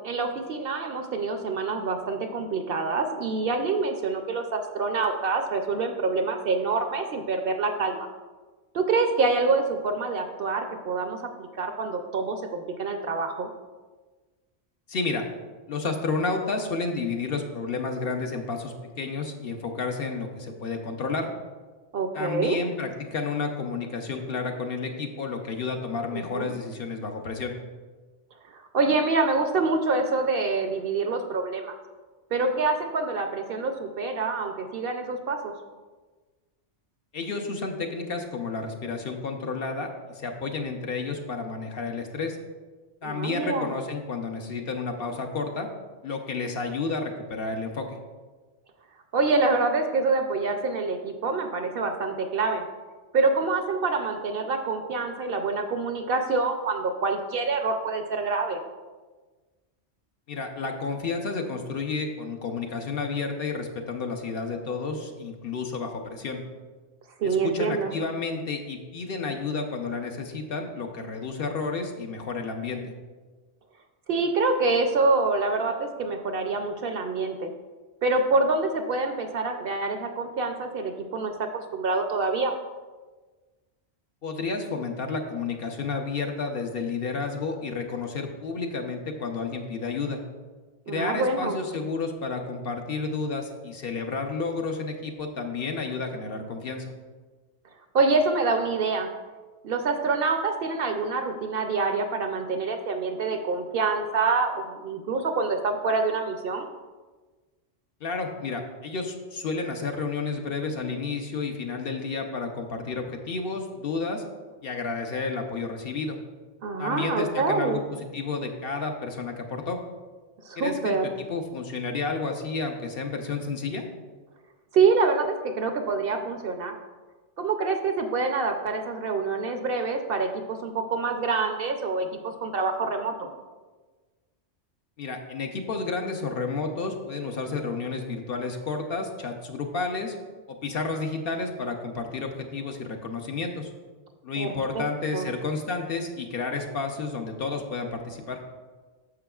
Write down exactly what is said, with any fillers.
En la oficina hemos tenido semanas bastante complicadas y alguien mencionó que los astronautas resuelven problemas enormes sin perder la calma. ¿Tú crees que hay algo de su forma de actuar que podamos aplicar cuando todo se complica en el trabajo? Sí, mira, los astronautas suelen dividir los problemas grandes en pasos pequeños y enfocarse en lo que se puede controlar. Ok. También practican una comunicación clara con el equipo, lo que ayuda a tomar mejores decisiones bajo presión. Oye, mira, me gusta mucho eso de dividir los problemas, pero ¿qué hacen cuando la presión los supera, aunque sigan esos pasos? Ellos usan técnicas como la respiración controlada y se apoyan entre ellos para manejar el estrés. También Ah. reconocen cuando necesitan una pausa corta, lo que les ayuda a recuperar el enfoque. Oye, la verdad es que eso de apoyarse en el equipo me parece bastante clave. Pero ¿cómo hacen para mantener la confianza y la buena comunicación cuando cualquier error puede ser grave? Mira, la confianza se construye con comunicación abierta y respetando las ideas de todos, incluso bajo presión. Sí, Escuchan entiendo. activamente y piden ayuda cuando la necesitan, lo que reduce errores y mejora el ambiente. Sí, creo que eso, la verdad es que mejoraría mucho el ambiente. Pero ¿por dónde se puede empezar a crear esa confianza si el equipo no está acostumbrado todavía? Podrías fomentar la comunicación abierta desde el liderazgo y reconocer públicamente cuando alguien pide ayuda. Ah, Crear espacios bueno. seguros para compartir dudas y celebrar logros en equipo también ayuda a generar confianza. Oye, eso me da una idea. ¿Los astronautas tienen alguna rutina diaria para mantener ese ambiente de confianza, o incluso cuando están fuera de una misión? Claro, mira, ellos suelen hacer reuniones breves al inicio y final del día para compartir objetivos, dudas y agradecer el apoyo recibido. También Ah, ok. destacan algo positivo de cada persona que aportó. ¿Crees que en Súper. tu equipo funcionaría algo así, aunque sea en versión sencilla? Sí, la verdad es que creo que podría funcionar. ¿Cómo crees que se pueden adaptar esas reuniones breves para equipos un poco más grandes o equipos con trabajo remoto? Mira, en equipos grandes o remotos pueden usarse reuniones virtuales cortas, chats grupales o pizarras digitales para compartir objetivos y reconocimientos. Lo importante Perfecto. es ser constantes y crear espacios donde todos puedan participar.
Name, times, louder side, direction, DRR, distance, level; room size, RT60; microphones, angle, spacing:
voice 1, 0.0-8.1 8.7-13.5 21.9-22.6 26.1-26.5 28.5-31.8 32.3-35.5 43.0-43.7 49.1-52.6 53.1-58.6 67.2-67.9 74.1-77.5 78.0-82.5 90.9-91.6 97.9-99.1 99.6-106.7 116.6-117.8 120.4-121.0 124.7-126.8 127.4-133.3 144.4-144.8 145.1-145.3, right 3 dB, 60° right, 5 dB, 0.7 m, -26 dB
voice 2, 14.9-15.3 15.7-21.3 22.1-27.5 37.1-42.4 43.0-45.7 46.0-47.9 60.3-66.4 67.2-72.9 84.2-90.2 90.9-96.9 108.0-114.2 114.6-116.2 116.8-117.8 118.1-119.8 120.6-121.0 121.3-123.8 135.0-140.1 140.5-143.7 144.2-148.4, left 4 dB, 60° left, 3 dB, 0.9 m, -31 dB
9.6 x 6.7 x 2.3 m, 1.3 s
omnidirectional pair, 1.2 m